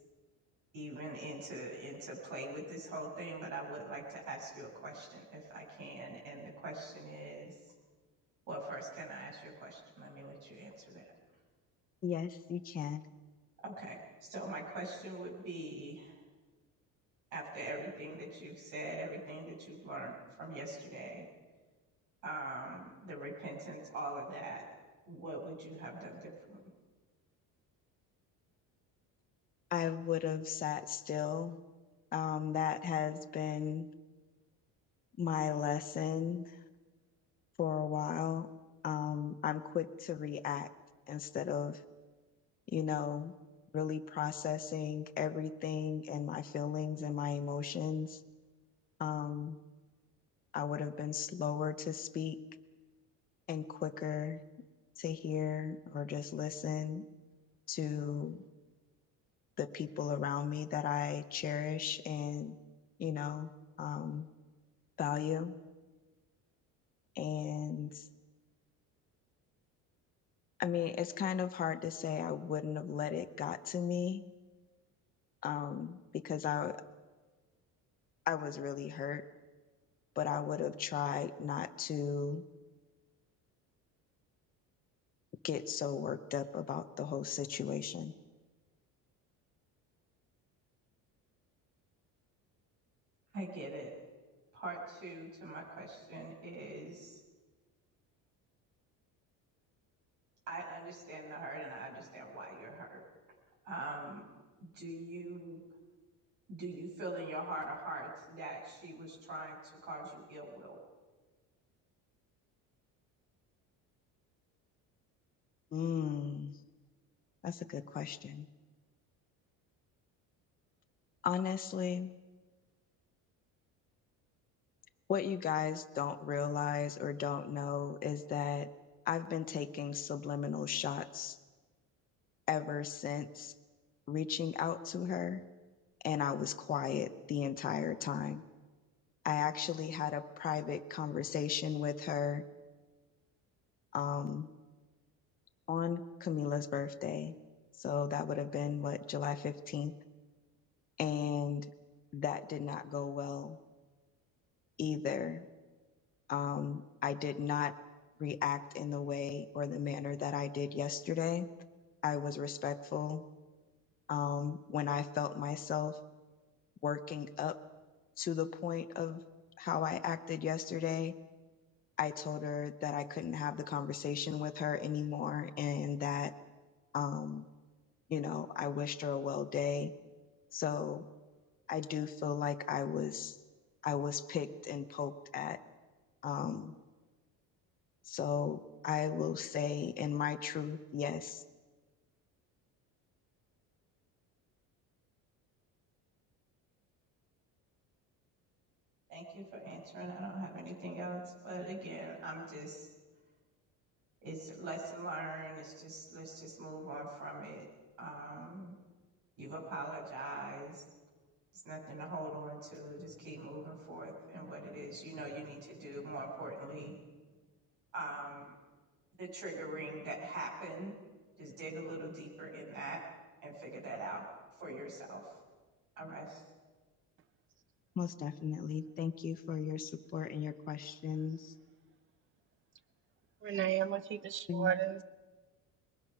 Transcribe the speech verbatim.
even into into play with this whole thing, but I would like to ask you a question if I can. And the question is, well, first, can I ask you a question? Let me let you answer that. Yes, you can. Okay, so my question would be, after everything that you've said, everything that you've learned from yesterday, um, the repentance, all of that, what would you have done differently? I would have sat still. Um, that has been my lesson for a while. Um, I'm quick to react instead of, you know, really processing everything and my feelings and my emotions. Um, I would have been slower to speak and quicker to hear or just listen to the people around me that I cherish and, you know, um, value. And I mean, it's kind of hard to say I wouldn't have let it got to me, um, because I, I was really hurt, but I would have tried not to get so worked up about the whole situation. I get it. Part two to my question is, I understand the hurt and I understand why you're hurt. Um, do you do you feel in your heart of hearts that she was trying to cause you ill will? Mm, that's a good question. Honestly, what you guys don't realize or don't know is that I've been taking subliminal shots ever since reaching out to her, and I was quiet the entire time. I actually had a private conversation with her um, on Camila's birthday. So that would have been, what, July fifteenth? And that did not go well either. Um, I did not react in the way or the manner that I did yesterday. I was respectful. Um, when I felt myself working up to the point of how I acted yesterday, I told her that I couldn't have the conversation with her anymore and that, um, you know, I wished her a well day. So I do feel like I was, I was picked and poked at. Um, so I will say in my truth, yes. Thank you for answering. I don't have anything else, but again, I'm just, it's lesson learned. It's just, let's just move on from it. Um, you've apologized. It's nothing to hold on to. Just keep moving forth in what it is you know you need to do. More importantly, um, the triggering that happened, just dig a little deeper in that and figure that out for yourself. All right. Most definitely. Thank you for your support and your questions. Renee, I'm gonna keep it short.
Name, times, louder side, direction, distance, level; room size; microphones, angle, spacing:
voice 1, 0.7-7.6 8.5-11.0 13.6-16.2 17.3-21.3 22.2-24.6 25.1-26.6 93.3-93.9 94.5-97.2 100.5-103.0 103.6-104.2 104.6-105.6 106.5-110.8 199.1-202.9 204.2-207.7 208.0-208.8 209.4-210.8 211.6-217.0 217.9-218.5 219.2-221.0 221.4-223.0 223.4-224.2 224.6-225.4 226.0-226.4, right 2 dB, 55° right, 6.9 m, -43 dB
voice 2, 12.0-13.1 29.7-31.6 32.1-33.9 35.2-36.6 37.6-38.5 38.8-40.7 41.1-41.8 42.7-43.3 43.7-48.2 49.0-49.6 50.5-52.4 53.5-54.4 55.0-57.0 57.7-58.4 59.6-62.6 63.0-63.5 63.8-64.3 65.0-65.5 67.2-68.0 70.6-74.2 75.4-76.8 78.3-79.2 80.2-82.4 85.4-88.1 115.7-116.6 117.4-118.5 121.2-122.1 125.1-128.7 129.1-131.4 132.5-133.5 134.1-135.4 136.0-138.4 139.2-142.4 143.9-144.5 145.7-147.4 147.8-149.9 151.0-151.7 152.1-153.6 154.8-155.5 156.3-157.7 158.2-161.5 162.0-163.2 164.1-166.0 166.8-167.6 168.2-169.2 169.6-171.1 172.0-176.3 176.9-177.5 178.1-179.9 180.5-181.1 181.7-183.4 183.8-185.6 186.2-186.7 188.1-191.4 228.0-231.5 234.5-234.7, left 8 dB, 25° left, 0.7 m, -36 dB
voice 3, 233.4-235.0, right 11 dB, 35° right, 0.7 m, -33 dB
26.0 x 21.5 x 6.0 m
cardioid pair, 170°, 37 cm